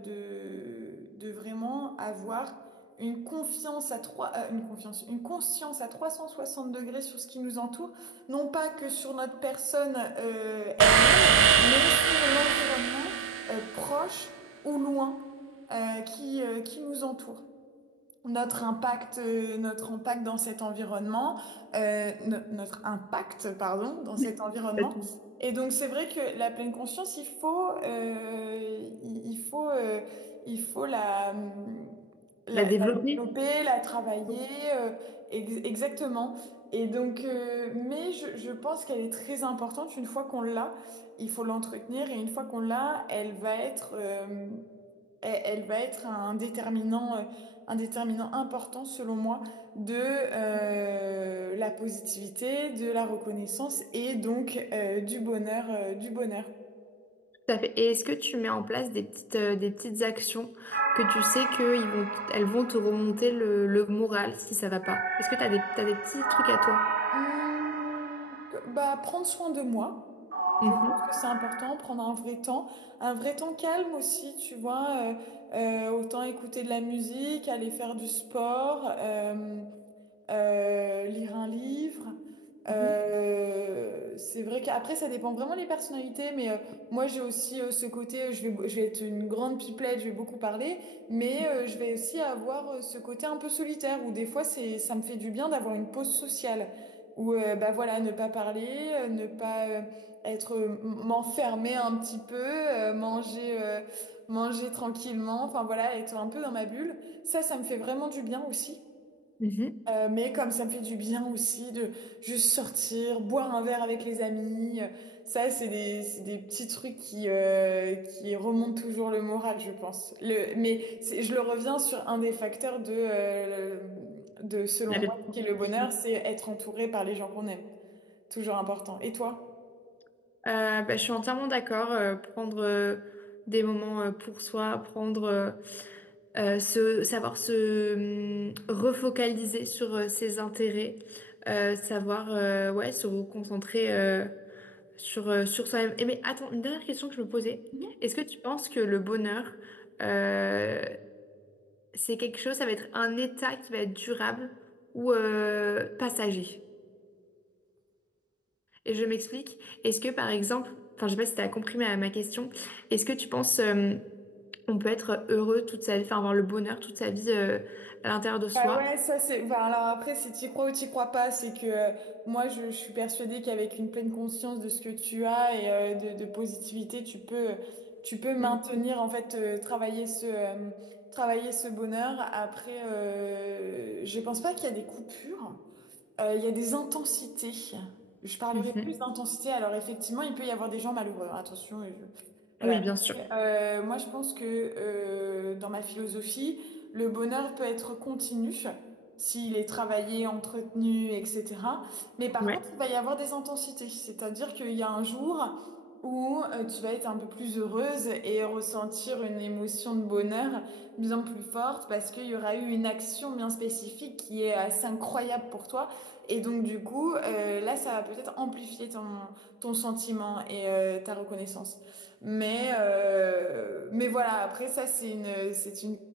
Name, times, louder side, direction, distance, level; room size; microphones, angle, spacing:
voice 1, 0.0-2.6 3.0-14.3 14.6-15.3 15.7-17.4 18.2-25.0 25.4-32.0 32.5-32.7 33.2-44.7 45.2-56.5 67.1-70.0 70.6-79.8 80.3-82.2 82.6-96.9 97.2-100.0 100.2-108.8 109.9-127.7 128.3-129.5 147.7-147.9 168.5-177.8 178.0-180.8 181.2-185.6 186.2-192.1 192.6-192.8 193.1-198.8 199.2-205.7 206.0-226.0, right 2 dB, 20° right, 0.7 m, -32 dB
sound 1, 10.8-14.0, right 7 dB, 80° right, 0.8 m, -22 dB
voice 2, 24.8-25.1 32.5-33.2 34.3-34.4 57.5-66.9 70.6-71.0 82.8-82.9 109.4-109.8 124.9-125.1 125.8-125.9 130.4-133.0 133.5-136.0 136.3-147.6 148.0-151.0 151.9-154.6 154.9-156.6 158.9-164.1 164.7-168.8 178.4-178.6 188.5-188.9 192.6-193.2 202.4-202.6, left 1 dB, 10° left, 0.3 m, -30 dB
sound 2, 60.7-63.5 64.8-68.7 70.3-71.7, right 4 dB, 50° right, 1.1 m, -29 dB
28.5 x 10.0 x 4.8 m
head